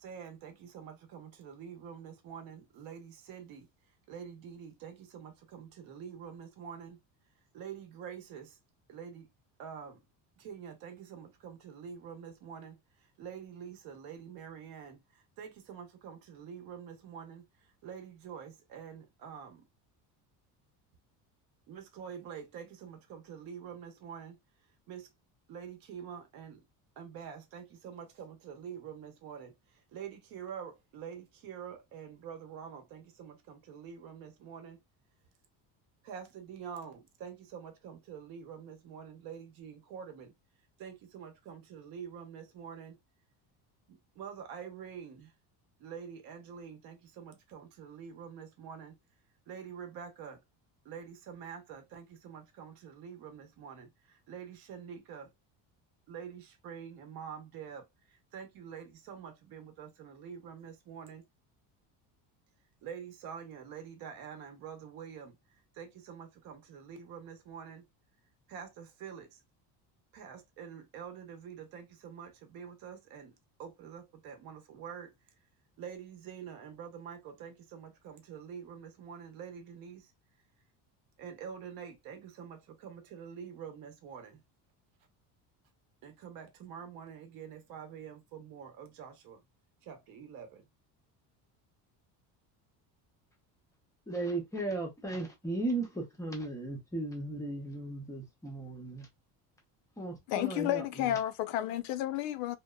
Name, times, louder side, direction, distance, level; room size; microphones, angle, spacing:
voice 1, 0.0-3.7 4.1-7.0 7.5-8.6 8.9-9.3 9.6-10.0 10.4-19.7 21.7-24.4 24.9-25.1 25.5-26.6 27.0-34.8 36.0-40.3 40.8-43.0 43.9-45.3 45.8-49.0 49.5-50.4 50.8-55.3 56.1-61.2 62.8-65.4 65.7-67.8 68.5-69.4 70.1-73.3 73.6-75.3 75.8-80.1 81.2-84.4 86.0-89.4 89.8-90.7, right 7 dB, 60° right, 0.8 m, -46 dB
voice 2, 94.1-99.1 100.0-101.2, right 2 dB, 10° left, 0.5 m, -36 dB
voice 3, 100.3-102.6, left 12 dB, 90° left, 0.5 m, -32 dB
2.9 x 2.0 x 2.2 m
cardioid pair, 170°, 40 cm